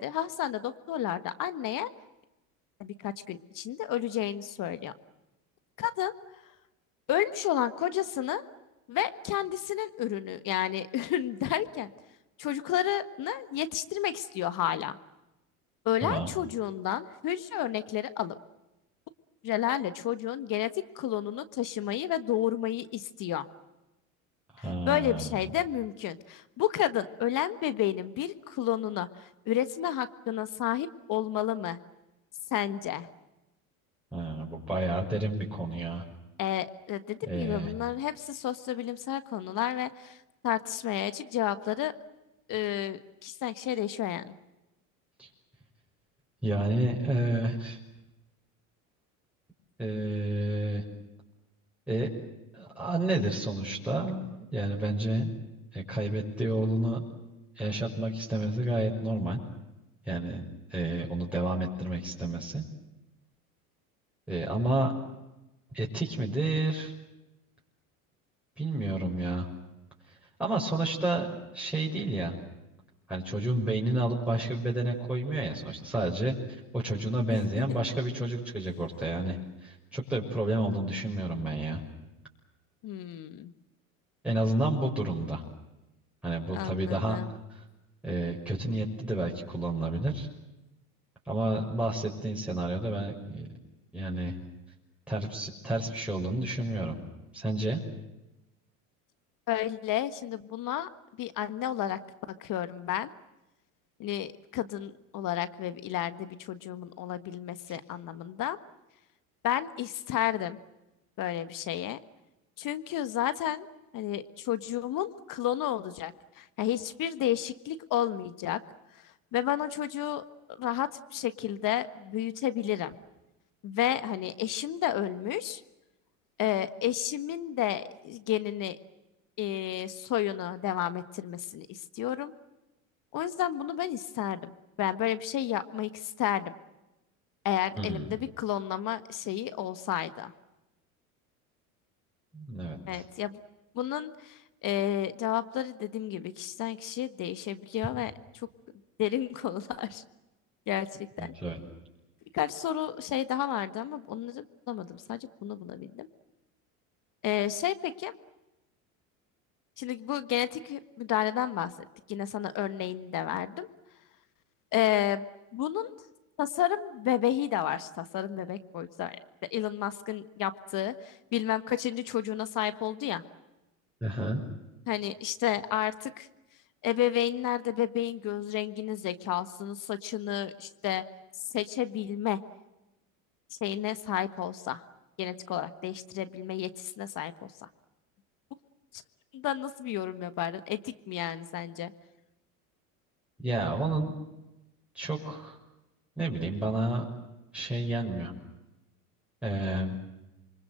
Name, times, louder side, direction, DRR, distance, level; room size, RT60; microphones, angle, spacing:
voice 1, 0.0-1.9 2.8-4.9 5.8-6.1 7.1-8.4 8.9-11.9 12.4-15.0 15.8-18.3 19.4-20.7 20.9-23.4 24.6-31.8 32.5-33.1 36.4-40.2 40.4-41.9 42.5-44.3 77.3-77.6 82.8-83.5 86.5-87.3 99.5-100.9 101.2-102.0 102.4-103.1 104.0-108.6 109.4-110.6 111.2-112.0 112.6-113.7 113.9-118.6 119.3-120.2 120.6-123.0 123.6-125.6 126.4-128.8 129.4-132.3 133.1-136.5 137.4-140.3 142.9-143.4 143.7-148.1 149.0-150.0 150.7-150.9 151.2-151.3 152.3-156.1 157.2-158.1 159.8-161.7 162.1-163.7 164.7-165.2 165.5-165.9 166.4-169.2 169.5-173.2 174.9-176.3 176.8-181.0 181.5-182.4 183.6-184.8 185.2-187.5 189.3-191.9, left 12 dB, 45° left, 13 dB, 1.6 m, -31 dB
voice 2, 24.5-25.3 34.1-36.0 37.3-37.7 45.2-45.3 46.4-47.8 49.8-50.8 51.9-52.1 52.5-55.3 55.7-57.0 57.6-59.4 60.0-60.4 60.7-62.6 64.3-64.9 65.7-66.9 68.6-69.5 70.4-71.3 71.5-72.4 73.1-76.3 76.7-81.8 84.2-85.4 86.2-87.2 87.5-87.6 88.0-90.3 91.3-93.5 93.9-94.4 95.1-97.0 97.3-97.8 107.7-107.8 137.8-138.1 142.3-143.0 151.2-151.6 174.0-174.4 193.4-194.1 194.9-195.6 196.2-197.0 197.5-198.3 199.4-200.0, right 1 dB, 5° right, -4 dB, 6.3 m, -30 dB
28.0 x 24.5 x 7.8 m, 0.96 s
hypercardioid pair, 90°, 43 cm